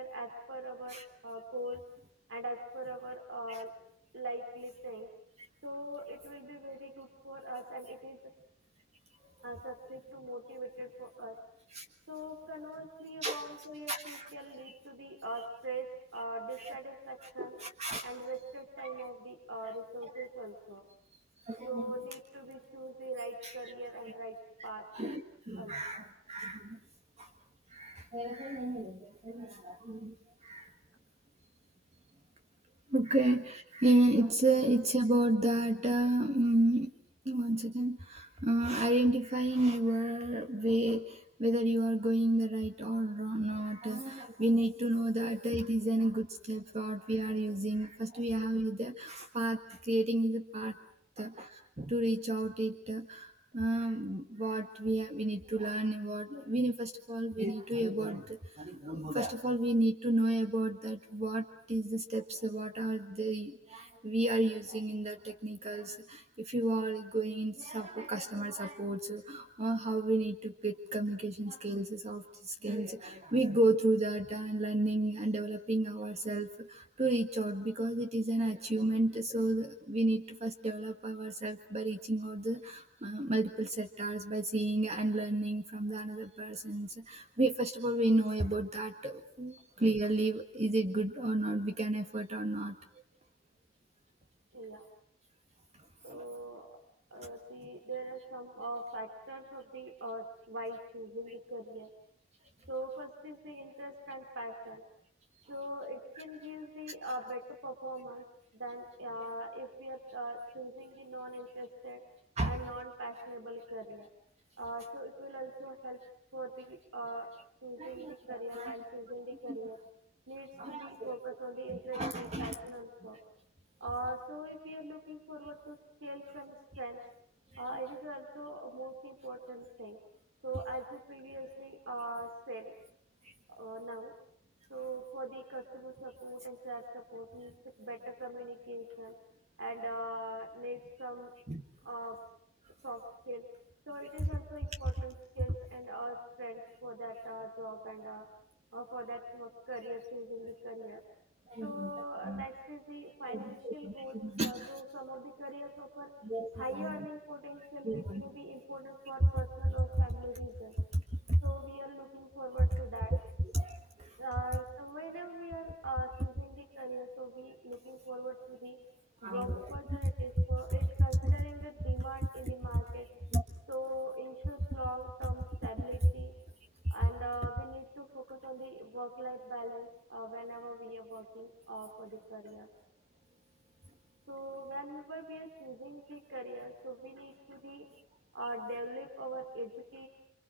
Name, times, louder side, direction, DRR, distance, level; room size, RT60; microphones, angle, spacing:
voice 1, 0.0-1.8 2.3-3.7 4.1-5.1 5.6-8.2 9.4-11.3 12.1-15.9 16.1-17.5 18.0-20.9 21.6-24.4 24.6-24.8 25.6-25.7 94.5-94.9 96.0-96.8 97.1-101.9 102.7-104.8 105.5-108.2 108.5-112.0 112.4-114.1 114.6-116.0 116.3-117.3 117.6-119.8 120.3-123.2 123.8-127.0 127.6-130.0 130.4-132.7 133.6-134.1 134.7-139.2 139.6-141.3 141.8-142.2 142.8-143.0 143.3-143.5 143.9-148.2 148.7-151.0 151.6-156.1 156.5-160.7 161.4-163.1 164.2-168.8 169.2-173.1 173.7-176.3 176.9-182.7 184.3-187.8 188.3-190.1, right 1 dB, 80° right, 4 dB, 4.2 m, -42 dB
voice 2, 13.9-14.3 16.6-16.7 17.2-17.3 17.6-18.1 18.8-19.0 20.0-20.3 21.5-21.8 23.4-23.7 24.9-26.8 27.2-27.3 27.7-30.2 30.4-30.7 32.9-36.9 37.3-50.8 51.2-92.8 96.1-96.2 112.4-112.6 117.8-118.7 119.5-119.6 120.6-121.1 121.7-122.5 141.5-141.6 151.5-151.9 152.2-152.4 153.2-154.7 156.2-157.1 157.8-158.2 160.9-161.0 161.3-161.4 163.5-164.2 169.2-169.5 170.0-170.1 171.2-171.3 173.3-173.4 176.8-176.9, right 1 dB, 35° right, 5 dB, 1.7 m, -32 dB
29.0 x 27.5 x 6.4 m, 0.69 s
head